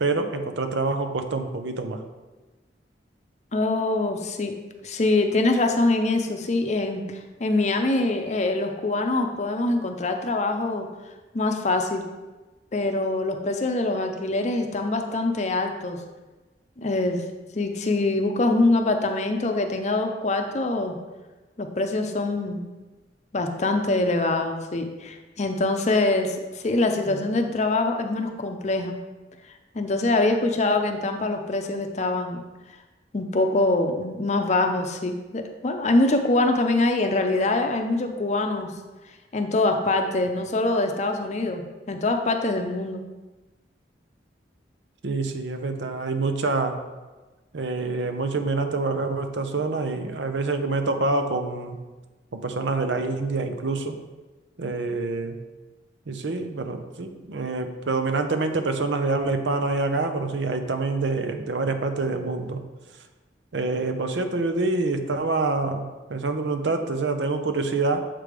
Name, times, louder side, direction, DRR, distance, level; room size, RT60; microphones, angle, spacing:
voice 1, 0.0-2.0 27.1-27.2 45.0-46.8 47.5-51.8 52.3-54.0 54.6-55.4 56.1-62.7 63.5-68.1, right 3 dB, 80° right, 7 dB, 0.6 m, -26 dB
voice 2, 3.5-4.5 4.8-10.9 11.3-12.0 12.7-16.0 16.8-17.2 17.5-21.0 21.6-22.7 23.3-29.0 29.7-32.5 33.1-38.7 39.3-43.0, left 2 dB, 40° left, 5 dB, 0.6 m, -24 dB
7.4 x 3.3 x 5.1 m, 1.2 s
head